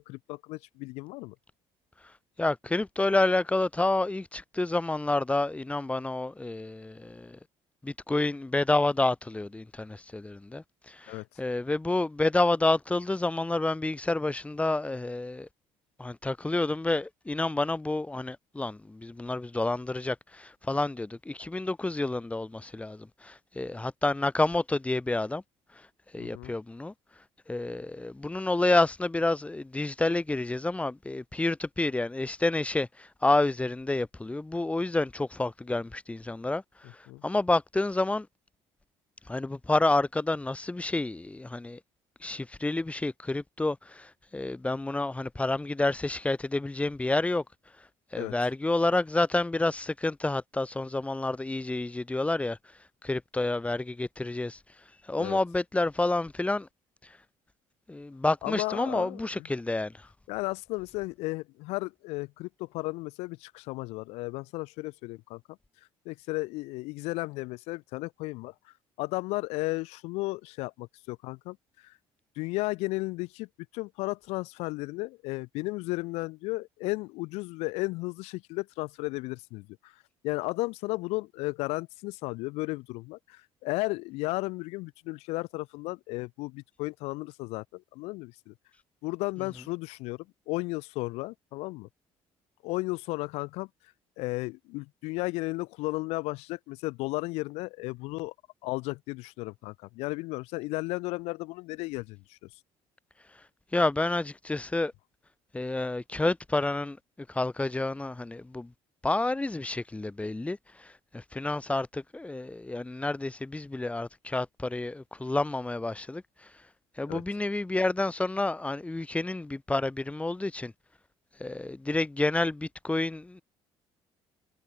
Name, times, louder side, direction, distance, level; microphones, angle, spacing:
voice 1, 0.0-1.3 11.1-11.3 26.2-26.5 37.1-37.2 48.2-48.3 55.2-55.4 58.4-59.5 60.3-65.4 66.0-68.5 69.0-71.9 72.4-73.5 73.7-79.9 80.2-88.5 89.0-90.2 90.5-91.9 92.6-93.7 94.2-98.3 98.6-102.5 117.1-117.2, left 23 dB, 90° left, 1.3 m, -34 dB
voice 2, 2.4-7.4 7.8-15.5 16.0-25.4 26.1-26.9 27.5-38.3 39.3-41.8 42.2-47.4 48.1-52.6 53.0-54.6 55.0-56.7 57.9-60.1 103.7-104.9 105.5-107.0 107.3-108.7 109.0-116.2 117.0-120.7 121.4-123.4, left 2 dB, 10° left, 5.4 m, -29 dB
cardioid pair, 110°, 10 cm